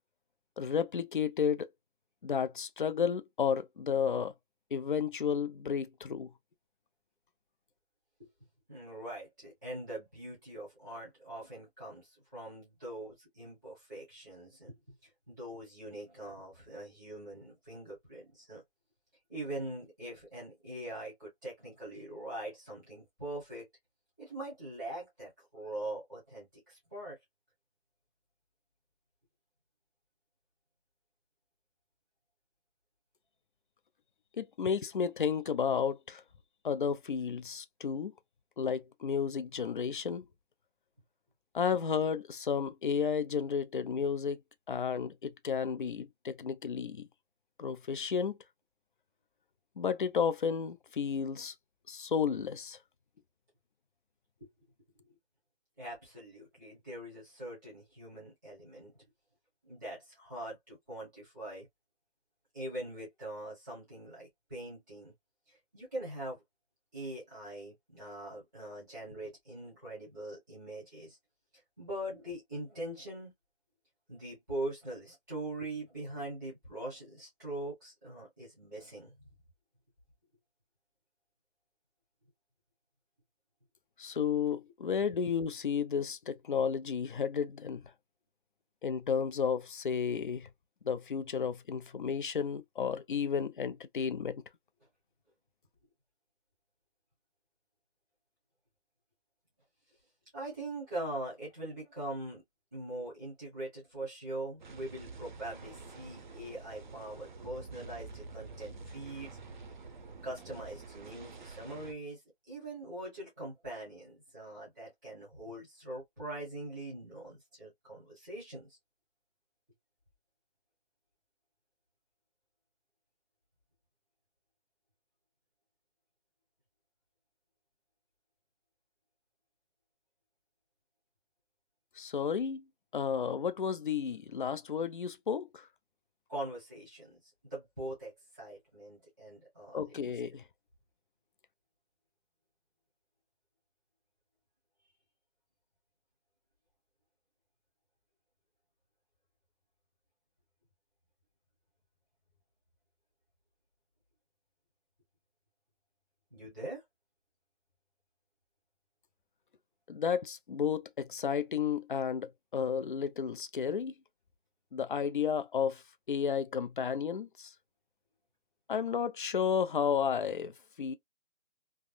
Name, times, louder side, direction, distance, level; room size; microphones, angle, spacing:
voice 1, 0.6-1.7 2.2-4.3 4.7-6.3 34.4-36.2 36.6-38.1 38.6-40.3 41.5-44.4 44.7-47.1 47.6-48.4 49.8-51.5 51.9-52.8 84.0-87.8 88.8-90.5 90.8-94.4 132.0-132.6 132.9-135.7 139.7-140.4 159.9-163.9 164.7-165.8 166.1-167.5 168.7-170.9, left 7 dB, 55° left, 0.4 m, -32 dB
voice 2, 8.7-14.7 15.0-18.6 19.3-23.7 24.2-27.2 54.4-54.5 55.8-58.9 59.6-61.7 62.5-65.1 65.5-66.4 66.9-71.2 71.8-73.3 74.1-79.1 100.3-102.4 102.7-109.4 110.2-112.2 112.5-118.7 136.3-139.8 156.3-156.8, right 1 dB, 5° left, 0.7 m, -42 dB
sound 1, 104.6-111.9, right 4 dB, 50° right, 0.6 m, -48 dB
3.4 x 2.0 x 2.2 m
hypercardioid pair, 170°, 32 cm